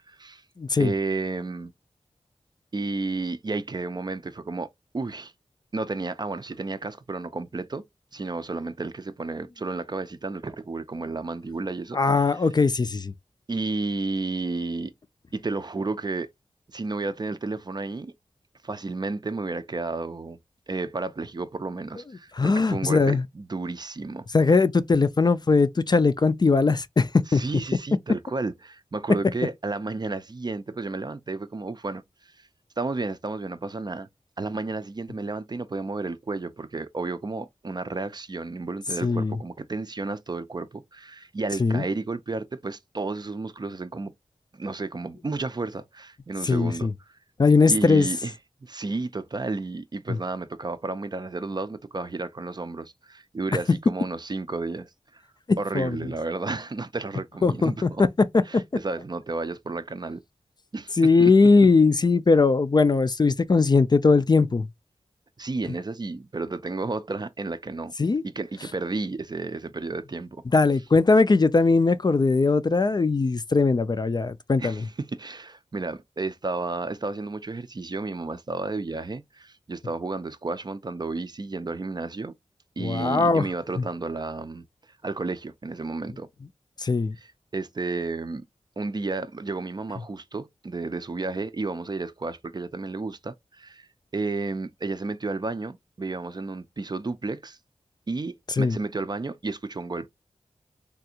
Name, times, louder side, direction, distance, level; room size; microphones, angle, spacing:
voice 1, 0.1-0.4 0.8-1.7 2.7-4.7 4.9-5.3 5.7-7.8 8.1-12.0 13.5-14.9 15.3-16.3 16.7-18.1 18.6-20.4 20.7-24.3 27.3-32.0 32.4-32.5 32.8-34.1 34.4-44.1 44.6-46.9 47.7-48.3 48.6-55.2 55.6-57.8 58.5-60.2 60.7-61.3 65.4-67.9 68.2-70.4 74.6-82.3 82.8-84.6 85.0-86.3 87.2-88.4 88.8-93.9 94.1-97.6 98.1-100.1, right 3 dB, 35° right, 0.4 m, -32 dB
voice 2, 0.6-0.9 11.9-13.1 22.3-23.2 24.3-27.4 39.0-39.4 41.6-41.8 46.4-46.9 47.4-48.1 50.1-50.2 55.5-56.0 57.4-58.6 61.0-64.7 68.0-68.2 70.5-74.9 82.8-83.5 86.8-87.2 98.6-98.8, left 4 dB, 35° left, 0.3 m, -20 dB
3.4 x 2.4 x 2.7 m
cardioid pair, 50°, 12 cm